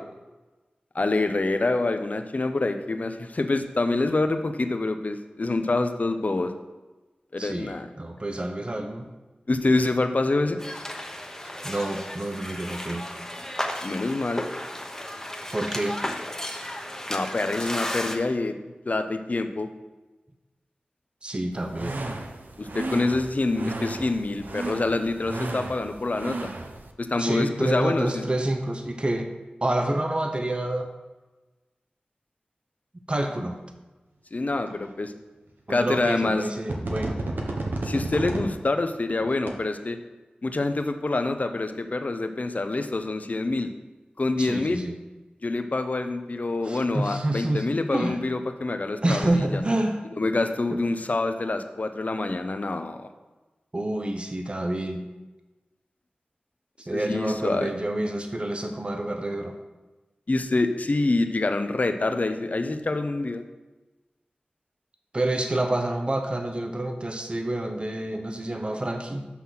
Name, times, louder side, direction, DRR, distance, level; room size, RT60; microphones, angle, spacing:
voice 1, 0.9-6.5 7.3-7.9 9.5-10.6 13.8-14.4 17.1-18.6 18.9-19.7 22.6-26.4 27.0-28.2 34.3-35.1 35.7-36.4 37.8-40.0 40.4-43.7 44.2-44.9 45.4-49.6 50.2-53.1 56.9-57.7 60.3-63.4, left 2 dB, 50° left, 8 dB, 0.7 m, -26 dB
voice 2, 7.4-9.1 11.4-13.1 15.5-16.0 21.2-22.0 27.2-29.3 29.6-30.9 33.1-33.6 35.7-37.2 44.4-45.0 46.6-48.2 49.0-50.0 50.7-50.8 53.7-55.0 56.9-59.5 65.1-69.3, right 1 dB, 35° right, 5 dB, 0.8 m, -28 dB
sound 1, 10.6-18.2, left 1 dB, 15° left, 1.0 m, -34 dB
Buzz-bone, 21.5-26.9, right 2 dB, 70° right, 0.7 m, -35 dB
sound 2, 34.7-34.8 35.7-35.8 36.2-36.4 36.7-38.5 39.2-39.5, right 2 dB, 85° right, 1.1 m, -30 dB
6.1 x 5.7 x 5.7 m, 1.2 s
wide cardioid pair, 50°, 3 cm